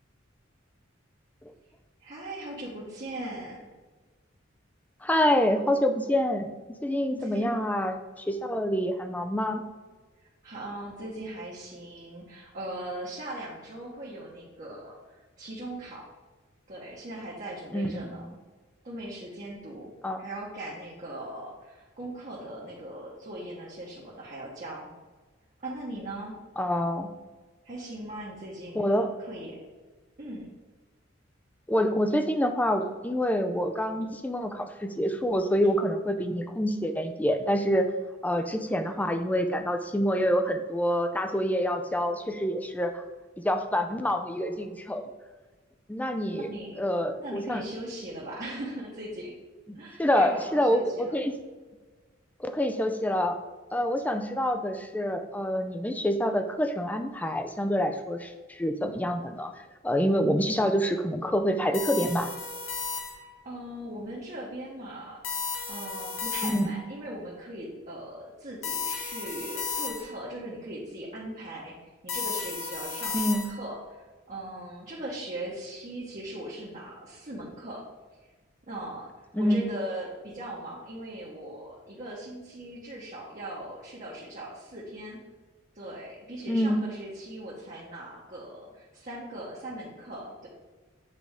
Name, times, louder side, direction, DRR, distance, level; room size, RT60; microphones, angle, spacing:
voice 1, 2.0-3.7 7.1-7.6 10.2-16.0 16.7-18.3 18.8-19.9 20.2-24.9 25.6-26.4 27.6-29.6 30.2-30.5 46.3-46.8 47.2-49.4 49.7-51.1 63.4-71.7 72.0-77.8 78.2-78.3 78.6-85.2 85.7-90.5, right 1 dB, 40° right, -5 dB, 1.1 m, -39 dB
voice 2, 5.0-9.6 17.7-18.0 20.0-20.2 26.6-27.1 28.8-29.1 31.7-37.9 38.2-43.0 43.4-45.1 45.9-46.5 46.8-47.6 49.7-51.3 52.4-53.4 53.7-59.5 59.8-62.3 66.4-66.8 73.1-73.5 79.3-79.7 86.5-86.8, equal, 10° left, 7 dB, 0.4 m, -27 dB
sound 1, 61.7-63.4 65.2-66.9 68.6-70.3 72.1-73.8, left 5 dB, 70° left, 1.1 m, -34 dB
8.2 x 3.8 x 3.6 m, 1.3 s
head